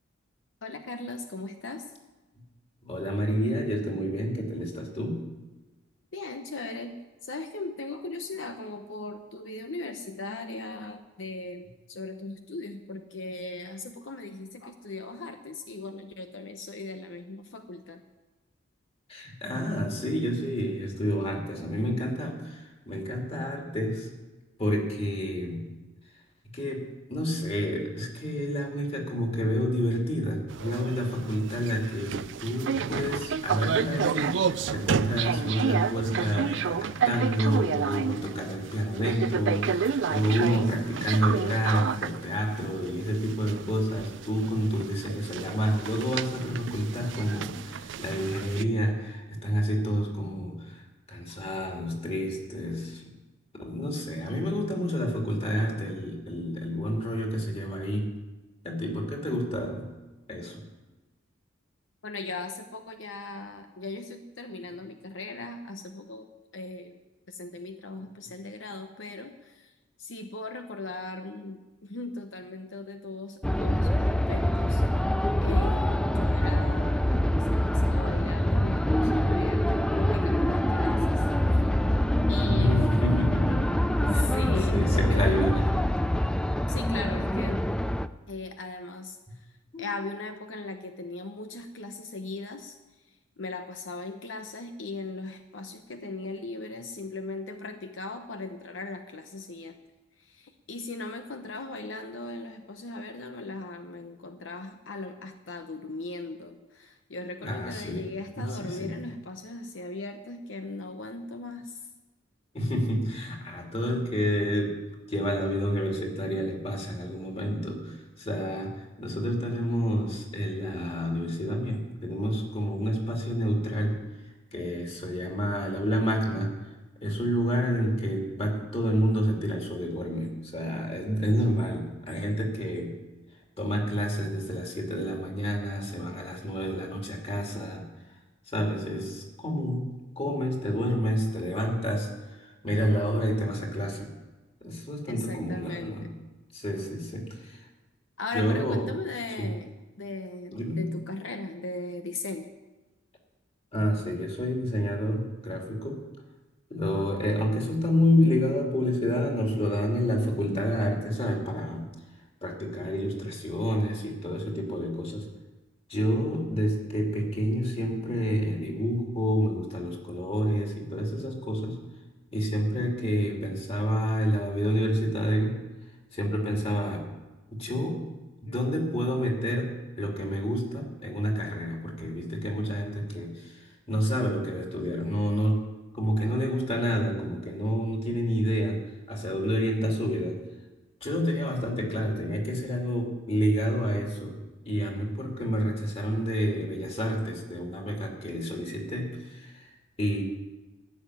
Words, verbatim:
Hola Carlos, ¿cómo estás? Hola María, yo estoy muy bien, ¿qué tal estás tú? Bien, chévere. Sabes que tengo curiosidad como por tu vida universitaria, de, sobre tus estudios, porque hace poco me dijiste que estudiabas artes y bueno, yo también soy de la misma facultad. Ah, sí, yo sí estudio artes. A mí me encanta, me encanta artes porque, es que, no sé, es que es la única como que veo divertida. Es la única facultad en la que tú puedes agarrar y presentas una muestra tanto como tocar el piano lento o uno practicando tap o teatro y ese tipo de cosas, tú con tus diseños se llama. Luego vas a otra facultad como la de ingeniería, están así todos como cansados, tristes. No sé, a mí me gusta mucho la facultad de arte, el, el, el buen rollo que se lleva ahí. ¿Y a ti por qué te gusta eso? Bueno, yo hace poco ya, ya yo estoy terminando mi carrera, hace poco eh, presenté mi trabajo especial de grado, pero sí puedo recordar mm, totalmente de todos aquellos momentos que yo era la única que siempre salía adelante, no solamente practicando las clases. Y Sí, sí, sé que la ayuda. sí, claro, es que eh, además eh, había una época en la que tenía muchas clases seguidas, me la pasaba en clases y en los espacios que tenía libres simplemente practicaba para entrar a la clase siguiente. Y si no me encontrabas bailando en los espacios abiertos, me, la, me encontrabas a lo- hasta durmiendo. Yo recuerdo Ah, que sí, llegué hasta a sí, dormir en sí. los espacios así abiertos que no aguanto más. A todo el que lleva la vida universitaria le pasa en algún momento. O sea, nosotros tenemos en la universidad mía, tenemos como un espacio neutral que se llama el aula magna. Es un lugar en el que va todo el mundo se tira al suelo y duerme. O sea, es, es normal. Hay gente que toma clases desde las siete de la mañana, se van a las nueve de la noche a casa, ¿sabes? Es común. Comes, te duermes, te levantas, miras la hora y te vas a clase. Es bastante común, la verdad. Exactamente. Sí, sí, sí. Ahora, pero Yo, cuéntame sí, de, de, de dime. tu carrera de diseño. Ah, sí, yo soy diseñador gráfico. Lo- eh, aunque eso está muy ligado a publicidad, nos lo dan en la Facultad de Artes, ¿sabes? Para practicar ilustraciones y todo ese tipo de cosas. Yo desde pequeño siempre dibujo, me gustan los colores y todas esas cosas. Y siempre que pensaba en la vida universitaria, siempre pensaba, yo, ¿dónde puedo meter lo que me gusta en una carrera? Porque viste que hay mucha gente que no sabe lo que va a estudiar, no, no, como que no le gusta nada, como que no, no tiene ni idea hacia dónde orienta su vida. Yo lo tenía bastante claro, tenía que ser algo ligado a eso. Y a mí porque me rechazaron de Bellas Artes, de una beca que solicité. Y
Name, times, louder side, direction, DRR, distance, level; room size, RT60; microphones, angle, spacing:
voice 1, 0.6-1.8 6.1-6.9 7.2-18.0 62.0-66.3 66.5-67.0 67.3-74.8 75.4-81.6 82.3-83.1 84.0-85.6 86.7-87.6 88.3-89.5 89.8-92.8 93.1-99.8 100.2-111.9 145.1-146.1 148.2-149.7 150.0-152.5 160.5-160.7, left 3 dB, 80° left, 6 dB, 0.8 m, -38 dB
voice 2, 2.8-5.2 19.1-24.1 24.6-25.7 26.5-53.0 53.5-58.1 58.6-59.9 60.3-60.6 67.9-68.1 82.4-83.7 84.1-85.6 89.7-89.9 107.4-108.1 108.4-108.9 112.5-114.8 115.1-124.0 124.5-126.5 127.0-132.9 133.6-137.8 138.5-144.1 144.6-146.0 146.5-147.6 148.3-148.8 149.4-149.5 150.5-150.9 153.7-156.0 156.7-161.9 162.4-165.3 165.9-171.8 172.3-175.6 176.1-177.1 177.5-178.0 178.4-185.6 185.9-190.4 191.0-194.4 194.7-199.7 200.0-200.2, equal, 30° left, 1 dB, 2.7 m, -29 dB
sound 1, 30.5-48.6, right 7 dB, 70° right, 0.4 m, -30 dB
sound 2, 73.4-88.1, left 1 dB, 5° left, 0.4 m, -25 dB
14.5 x 7.2 x 9.8 m, 1.2 s
head